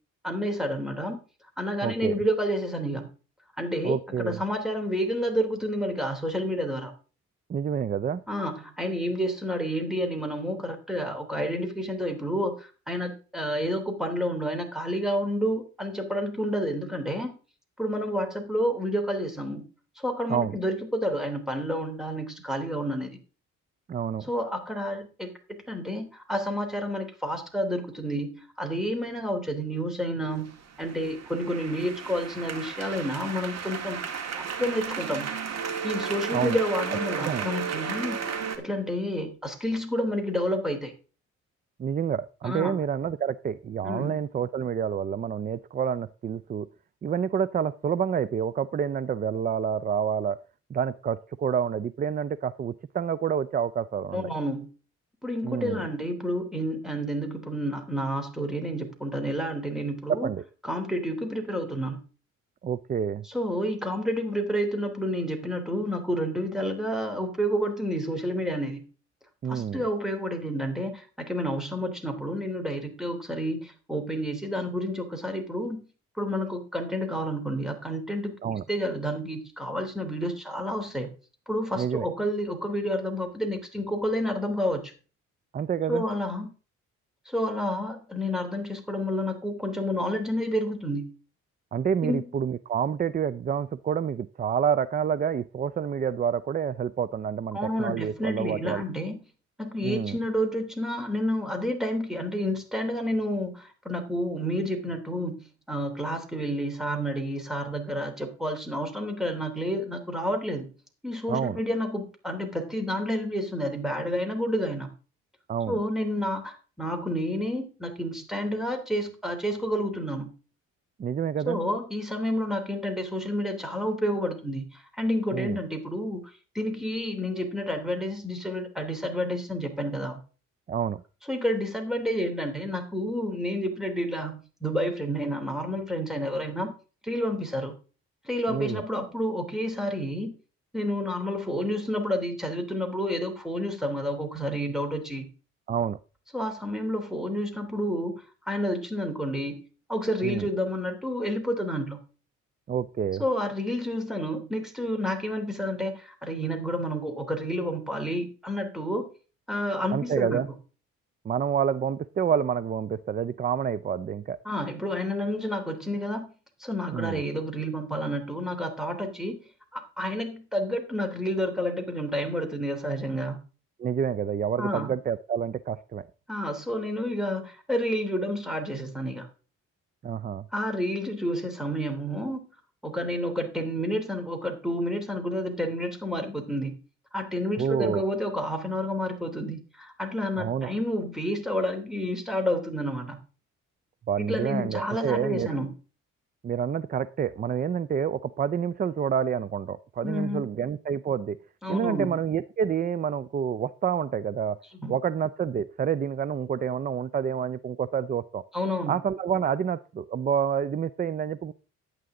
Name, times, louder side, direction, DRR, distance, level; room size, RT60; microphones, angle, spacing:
voice 1, 0.2-1.2 1.6-3.1 3.6-6.9 8.3-17.3 17.8-19.6 20.0-23.2 24.3-30.5 30.8-34.0 34.4-35.3 35.8-38.2 38.6-40.9 42.4-42.7 43.8-44.1 54.1-54.7 55.2-60.3 60.6-62.0 63.3-68.8 69.5-75.8 76.2-81.1 81.5-84.9 85.9-86.5 87.2-91.1 92.0-92.2 97.5-99.2 99.6-110.7 111.0-114.9 115.7-120.3 121.4-126.2 126.5-130.2 131.3-136.7 137.0-137.7 138.2-140.3 140.7-145.3 146.3-149.6 149.9-152.0 153.2-159.1 159.5-160.4 164.4-166.3 166.6-169.4 169.7-173.4 174.6-175.0 176.3-179.3 180.5-182.4 182.8-186.8 187.1-193.2 194.2-195.7 200.0-200.5 201.6-202.1 204.8-205.0 208.5-209.0, equal, ahead, 4 dB, 3.1 m, -30 dB
voice 2, 1.8-2.2 3.8-4.4 7.5-8.2 20.3-20.6 23.9-24.3 36.3-36.6 37.2-37.5 41.8-46.7 47.0-50.4 50.7-54.3 55.4-55.8 60.1-60.4 62.6-63.2 69.4-69.8 78.4-78.6 81.7-82.1 85.5-86.0 91.7-98.8 99.8-100.2 111.3-111.6 115.5-115.8 121.0-121.6 125.3-125.6 130.7-131.0 138.5-138.8 145.7-146.0 150.2-150.5 152.7-153.2 159.9-160.5 161.2-164.4 166.9-167.2 173.8-176.1 180.0-180.5 187.6-188.0 190.4-190.7 194.1-195.6 196.4-201.4 201.7-204.6 204.9-208.4 208.9-211.5, right 8 dB, 30° right, 16 dB, 0.4 m, -28 dB
sound 1, 30.5-38.6, right 6 dB, 60° right, 2.1 m, -33 dB
11.0 x 8.8 x 3.8 m, 0.35 s
cardioid pair, 90°, 30 cm